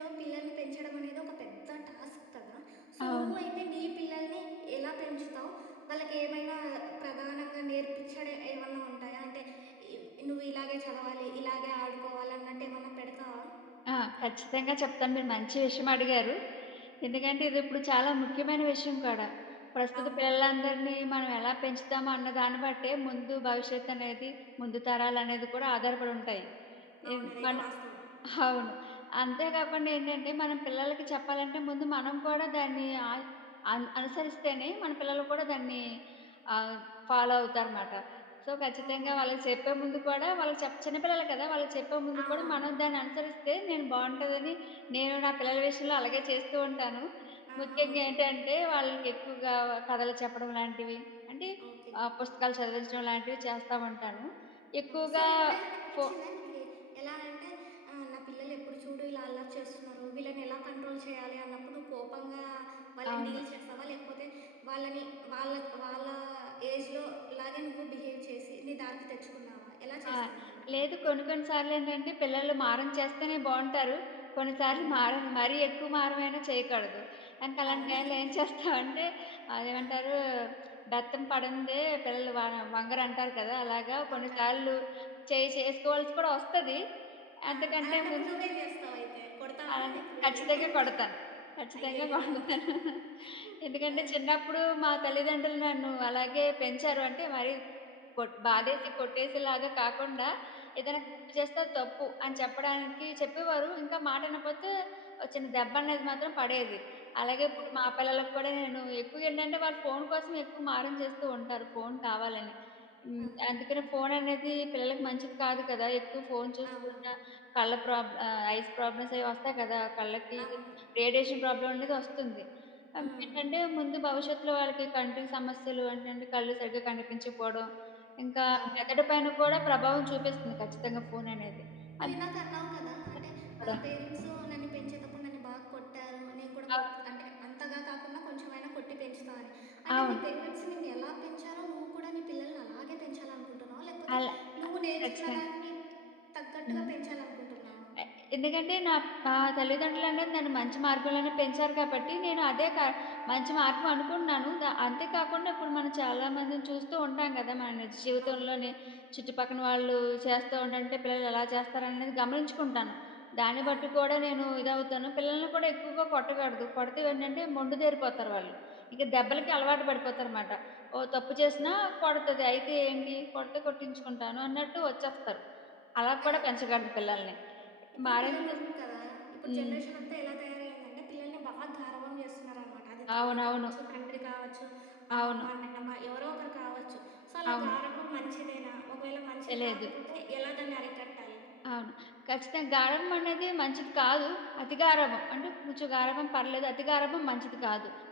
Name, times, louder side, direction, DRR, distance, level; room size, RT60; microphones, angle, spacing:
voice 1, 0.0-13.5 17.1-17.3 19.9-20.2 27.0-27.9 38.8-39.2 42.1-42.6 47.5-48.1 51.6-52.0 54.9-55.7 56.0-70.7 74.7-75.0 77.6-78.3 79.8-80.0 84.1-84.7 87.4-90.6 91.7-92.5 93.4-93.6 93.9-94.1 98.5-98.6 100.9-101.1 107.5-107.6 113.2-113.5 116.6-117.0 120.3-120.8 123.0-123.4 128.5-128.8 132.0-145.7 146.3-148.0 158.2-158.5 163.6-163.9 169.3-169.6 173.8-174.1 176.2-176.4 178.0-191.5, right 5 dB, 90° right, 3 dB, 1.3 m, -42 dB
voice 2, 3.0-3.4 13.9-16.4 16.7-19.3 19.7-26.5 27.0-27.6 28.2-33.2 33.6-36.8 37.1-38.0 38.5-51.6 51.9-54.3 54.7-55.6 56.0-56.1 63.1-63.4 70.0-70.3 70.7-74.0 74.4-80.5 80.9-86.9 87.4-88.3 89.7-91.1 91.6-97.6 98.2-101.0 101.3-104.9 105.2-106.8 107.1-112.5 113.0-120.5 121.0-122.4 122.9-123.1 123.3-127.7 128.2-131.5 132.0-132.1 133.6-133.8 136.7-136.9 139.9-140.2 144.1-144.3 145.0-145.4 146.7-146.9 148.0-148.1 148.3-162.9 163.3-168.5 168.9-170.6 170.9-175.4 175.9-177.3 177.9-178.4 179.4-179.8 183.1-183.7 185.1-185.5 187.5-187.8 189.5-189.9 191.6-197.9, left 3 dB, 25° left, 10 dB, 0.5 m, -33 dB
prepared-guitar, 129.4-135.2, right 7 dB, 40° right, 0.6 m, -48 dB
Wind instrument woodwind instrument, 149.4-156.9, left 1 dB, 5° left, 1.9 m, -42 dB
18.0 x 8.3 x 3.7 m, 2.7 s
cardioid pair, 90°, 20 cm